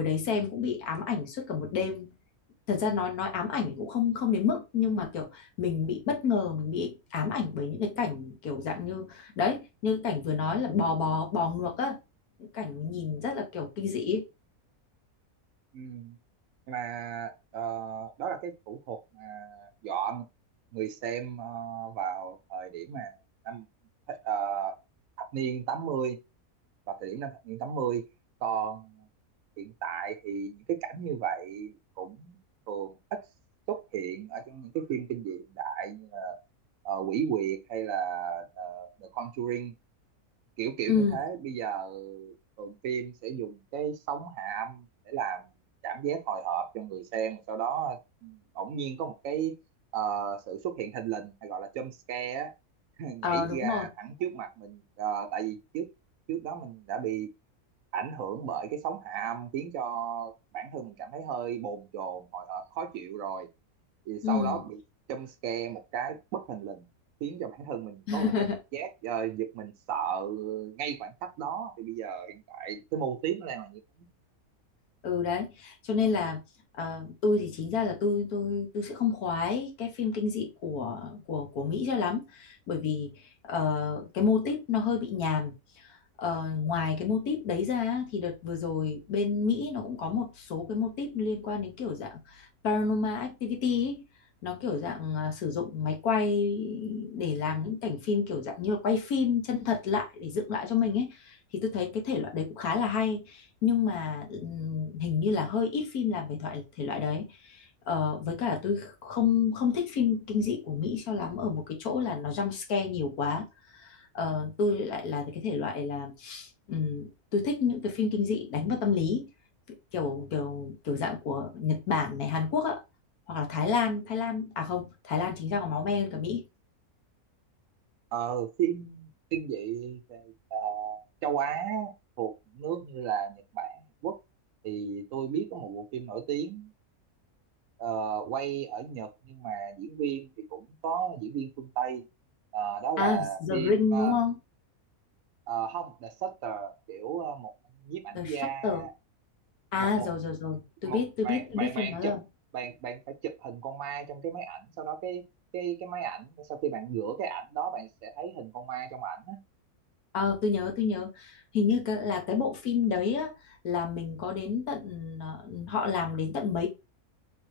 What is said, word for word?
đấy xem cũng bị ám ảnh suốt cả một đêm. Thật ra nói nói ám ảnh cũng không không đến mức, nhưng mà kiểu mình bị bất ngờ, mình bị ám ảnh bởi những cái cảnh kiểu dạng như đấy, như cảnh vừa nói là bò bò bò ngược á, những cảnh nhìn rất là kiểu kinh dị ấy. Ừ. Mà uh, đó là cái thủ thuật mà dọn người xem uh, vào thời điểm mà năm uh, thập niên tám mươi, vào thời điểm năm thập niên tám mươi. Còn hiện tại thì những cái cảnh như vậy cũng thường ít xuất hiện ở trong những cái phim kinh dị hiện đại như là uh, Quỷ Quyệt hay là uh, The Conjuring, kiểu kiểu ừ. như thế. Bây giờ thường phim sẽ dùng cái sóng hạ âm để làm cảm giác hồi hộp cho người xem, sau đó bỗng nhiên có một cái uh, sự xuất hiện thình lình hay gọi là jump scare á, nhảy à, ra thẳng trước mặt mình. Uh, tại vì trước trước đó mình đã bị ảnh hưởng bởi cái sóng hạ âm khiến cho bản thân mình cảm thấy hơi bồn chồn, hồi hộp, khó chịu rồi, thì sau ừ. đó bị jump scare một cái bất thình lình khiến cho bản thân mình có một cảm giác uh, giật mình, sợ ngay khoảnh khắc đó. Thì bây giờ hiện tại cái mô típ nó đang là như thế. Ừ đấy, cho nên là uh, tôi thì chính ra là tôi tôi tôi sẽ không khoái cái phim kinh dị của của của Mỹ cho lắm, bởi vì uh, cái mô típ nó hơi bị nhàm. Uh, ngoài cái mô típ đấy ra thì đợt vừa rồi bên Mỹ nó cũng có một số cái mô típ liên quan đến kiểu dạng Paranormal Activity ấy. Nó kiểu dạng uh, sử dụng máy quay để làm những cảnh phim kiểu dạng như là quay phim chân thật lại để dựng lại cho mình ấy, thì tôi thấy cái thể loại đấy cũng khá là hay, nhưng mà um, hình như là hơi ít phim làm về thoại thể loại đấy. Uh, với cả là tôi không không thích phim kinh dị của Mỹ cho lắm ở một cái chỗ là nó jump scare nhiều quá. Uh, tôi lại là cái thể loại là um, tôi thích những cái phim kinh dị đánh vào tâm lý, kiểu kiểu kiểu dạng của Nhật Bản này, Hàn Quốc á, hoặc là Thái Lan Thái Lan à không Thái Lan chính ra có máu me hơn cả Mỹ. Ờ, phim kinh dị uh, châu Á thuộc nước như là Nhật Bản, Hàn Quốc thì tôi biết có một bộ phim nổi tiếng uh, quay ở Nhật, nhưng mà diễn viên thì cũng có diễn viên phương Tây. Uh, đó à, là The phim, Ring uh, đúng không? Uh, không, The Shutter, kiểu uh, một nhiếp ảnh gia. À một, rồi rồi rồi, tôi biết tôi biết tôi biết phim đó rồi. Bạn bạn phải chụp hình con ma trong cái máy ảnh, sau đó cái cái cái máy ảnh sau khi bạn rửa cái ảnh đó bạn sẽ thấy hình con ma trong ảnh á. Ờ, tôi nhớ tôi nhớ hình như cái, là cái bộ phim đấy á, là mình có đến tận uh, họ làm đến tận mấy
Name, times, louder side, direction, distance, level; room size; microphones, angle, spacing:
voice 1, 0.0-2.1 2.7-12.0 12.4-14.2 40.9-41.2 53.2-53.9 64.2-64.6 68.1-68.6 75.0-76.4 76.8-83.1 83.5-85.5 86.2-94.0 94.4-113.5 113.7-119.3 119.9-122.8 123.3-126.4 143.0-144.4 148.1-148.4 148.6-148.9 149.7-152.2 160.1-163.3 163.6-166.7, left 5 dB, 80° left, 1.5 m, -29 dB
voice 2, 15.7-16.2 16.7-20.3 20.7-23.2 23.4-23.7 24.1-24.8 25.2-26.2 26.9-28.1 28.4-29.1 29.6-32.4 32.7-33.2 33.7-36.4 36.8-39.7 40.6-49.6 49.9-52.5 53.0-55.9 56.3-57.3 57.9-63.5 64.1-64.8 65.1-66.9 67.2-68.3 68.7-74.1 128.1-134.2 134.6-136.7 137.8-142.1 142.5-144.1 145.5-147.5 147.8-148.9 149.8-150.1 150.8-152.2 152.5-155.3 155.5-159.4, right 8 dB, 70° right, 0.9 m, -34 dB
3.5 x 3.3 x 3.1 m
omnidirectional pair, 1.6 m